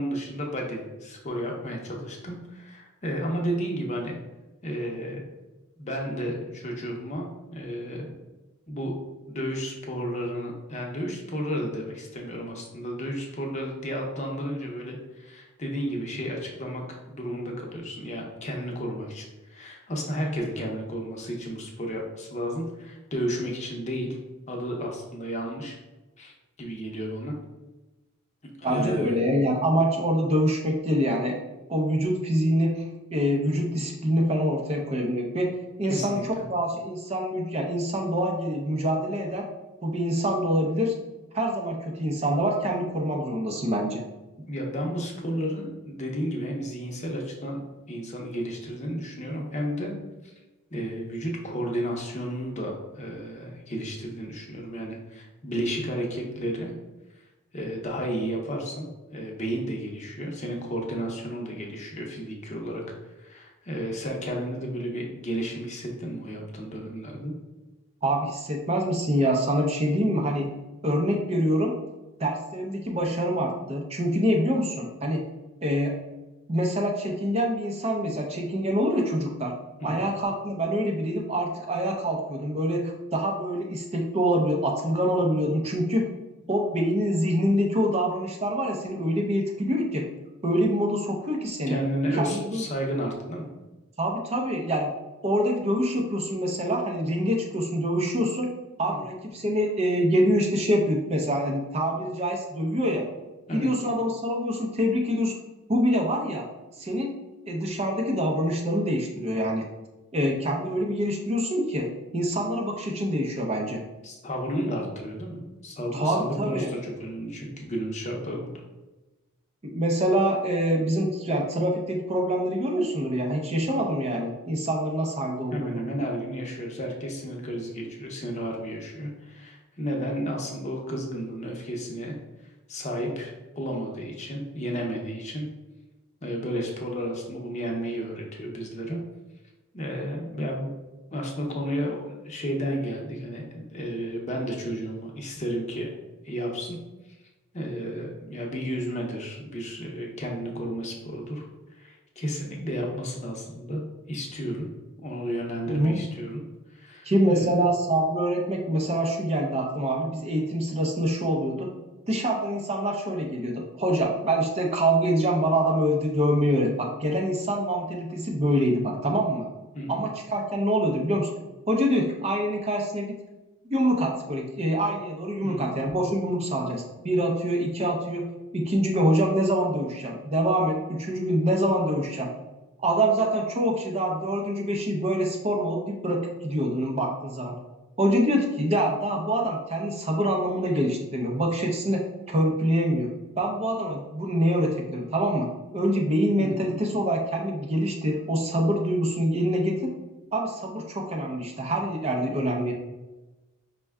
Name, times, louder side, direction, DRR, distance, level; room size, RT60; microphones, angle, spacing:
voice 1, 0.0-4.2 4.6-5.2 5.8-8.1 8.7-8.9 9.3-24.1 24.5-25.8 26.2-27.3 28.6-29.1 35.9-36.2 44.5-49.9 50.7-56.7 57.5-67.3 79.8-80.0 91.7-93.5 98.9-99.0 103.5-103.7 114.0-118.6 125.5-132.1 132.4-135.5 136.2-139.0 139.7-140.7 141.1-145.9 146.2-146.8 147.5-153.8 154.1-154.7 155.0-156.4 156.7-157.5 169.7-170.0 175.4-175.7 196.4-196.7, equal, 30° left, 1 dB, 0.6 m, -32 dB
voice 2, 28.6-31.4 31.7-32.8 33.1-35.5 35.8-39.4 39.8-40.9 41.3-44.0 68.0-70.5 70.8-71.7 72.2-75.2 75.6-76.0 76.5-79.5 79.8-86.0 86.5-90.0 90.4-91.8 92.1-92.6 94.0-94.9 95.2-98.5 98.8-103.1 103.5-105.3 105.7-106.5 106.8-107.1 107.5-109.6 110.1-113.8 115.9-116.7 119.6-125.8 155.7-156.0 157.0-161.7 162.1-169.5 169.9-171.3 171.7-173.1 173.6-178.3 178.5-182.3 182.8-187.5 188.0-193.1 193.4-195.5 195.7-199.9 200.3-202.7, equal, 30° right, 1 dB, 0.5 m, -25 dB
5.3 x 2.2 x 3.4 m, 1.1 s
head